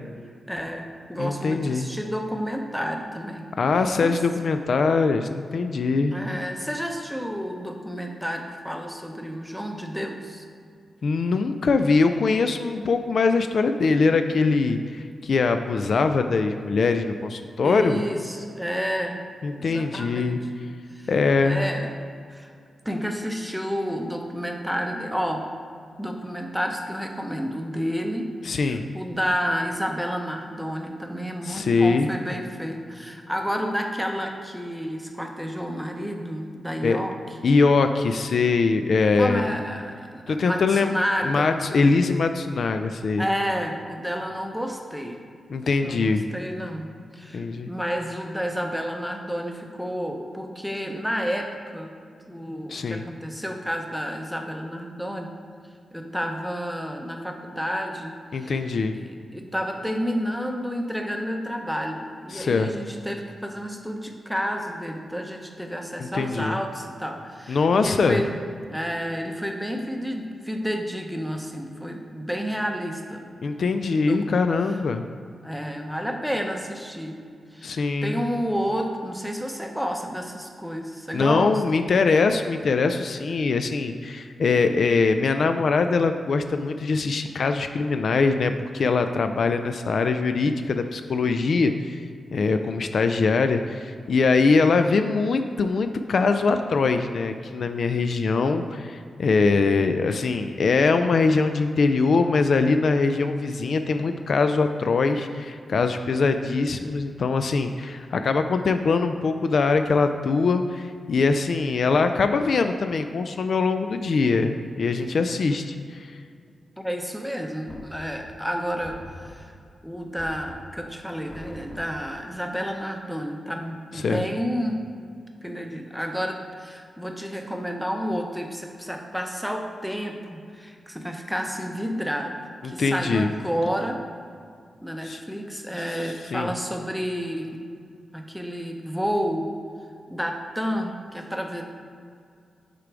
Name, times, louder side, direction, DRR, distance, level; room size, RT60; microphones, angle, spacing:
voice 1, 0.5-3.5 4.0-4.1 6.1-10.4 17.6-19.2 19.6-20.4 20.9-21.1 21.4-21.9 22.3-22.5 22.8-25.5 26.0-28.3 28.6-37.1 39.2-41.6 43.2-45.2 45.8-51.9 52.3-55.3 55.9-58.6 58.9-73.3 74.0-74.4 75.2-77.2 77.5-81.6 116.8-119.6 119.8-124.8 125.4-132.4 132.6-134.0 134.8-137.6 138.1-139.5 140.1-141.6, equal, ahead, 3 dB, 0.7 m, -30 dB
voice 2, 1.2-1.9 3.6-6.1 11.0-18.0 19.4-20.4 21.1-21.6 28.4-28.9 31.4-32.1 36.8-37.0 37.4-39.5 40.3-40.9 41.2-43.2 45.5-46.3 47.3-47.7 52.7-53.0 58.3-59.0 62.3-62.7 66.0-66.6 67.5-68.2 73.4-75.0 77.6-78.2 81.1-92.0 92.3-116.2 123.9-124.2 132.6-133.3 135.0-135.2 136.3-136.5, left 4 dB, 65° left, 7 dB, 0.3 m, -22 dB
Knock, 117.7-118.4 118.8-119.6 120.2-120.8 121.3-122.0, equal, 30° left, 1.5 m, -43 dB
6.5 x 3.8 x 4.7 m, 2.3 s
cardioid pair, 85°, 0 cm